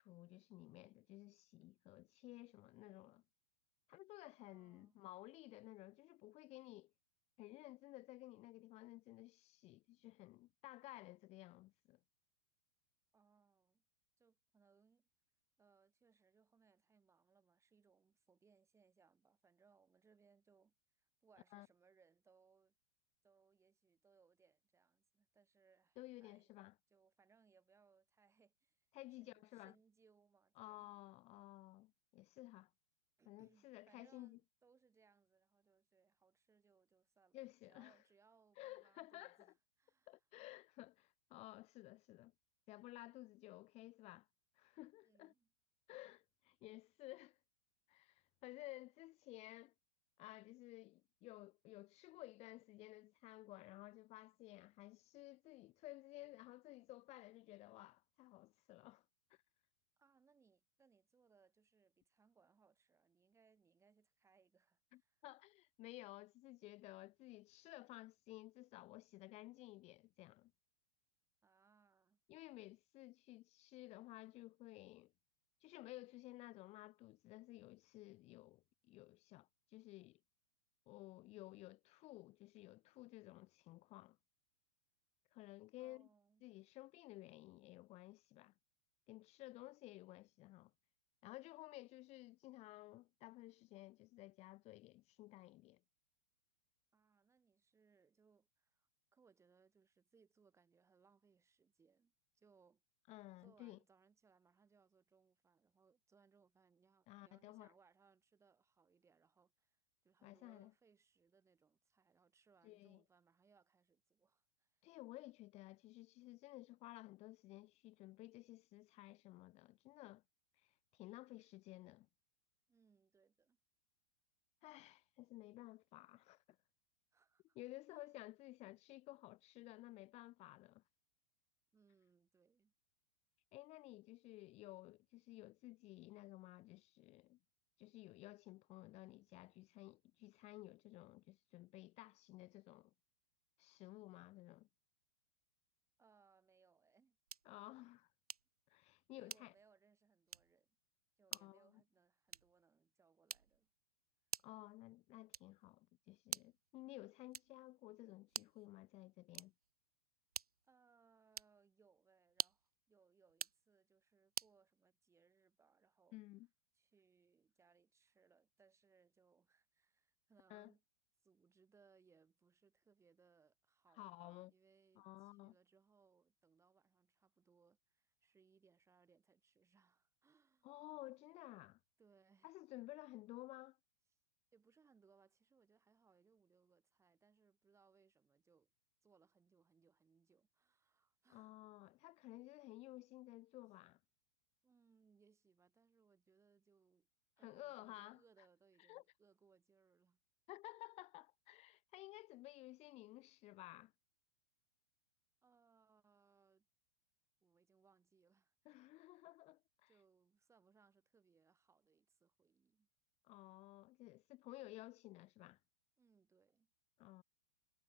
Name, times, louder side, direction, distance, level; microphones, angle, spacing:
voice 1, 0.0-3.2 3.9-6.9 7.4-12.0 21.5-21.7 26.0-26.8 28.9-29.7 30.6-32.7 33.3-34.4 37.3-38.0 38.6-39.5 40.1-42.3 42.7-44.3 44.5-45.3 45.9-47.4 47.9-49.7 50.2-59.4 64.9-70.5 72.3-75.1 75.6-80.2 80.9-84.2 85.3-86.1 86.4-88.5 89.1-90.7 91.2-95.8 103.1-103.8 107.1-107.7 110.2-110.7 112.6-113.0 114.8-120.2 120.5-122.1 124.6-126.4 127.6-130.8 133.5-137.4 137.8-142.9 143.6-144.7 147.5-148.1 148.7-149.5 151.3-151.8 154.4-159.5 166.1-166.5 170.5-170.7 173.9-174.5 175.0-175.5 180.6-181.8 182.4-183.8 191.3-194.0 197.4-198.2 198.8-199.0 200.5-203.9 208.7-210.0 213.2-215.6 217.0-217.2, left 18 dB, 35° left, 2.1 m, -55 dB
voice 2, 4.4-5.0 13.1-13.8 14.2-15.1 15.6-22.7 23.2-26.5 26.9-28.9 29.2-30.9 33.2-40.1 45.0-45.5 60.0-65.2 71.4-72.2 85.8-86.5 96.9-102.8 103.4-109.8 110.0-114.9 122.7-123.6 127.1-127.6 127.9-128.1 131.7-132.7 146.0-147.2 149.1-150.8 151.2-153.7 160.7-166.2 166.7-170.8 171.2-180.7 182.0-182.5 184.5-188.7 189.0-191.6 194.6-197.1 197.4-200.2 205.4-206.7 207.4-208.9 209.9-212.9 216.0-216.7, right 5 dB, 15° right, 6.5 m, -73 dB
sound 1, 147.3-147.6 148.3-148.6 149.3-149.7 150.3-150.6 151.3-151.6 152.3-152.6 153.3-153.7 154.3-154.7 155.3-155.7 156.3-156.7 157.3-157.7 158.3-158.7 159.3-159.7 160.3-160.7 161.3-161.6 162.3-162.7 163.3-163.6 164.3-164.6, right 7 dB, 80° right, 1.4 m, -48 dB
hypercardioid pair, 110°, 19 cm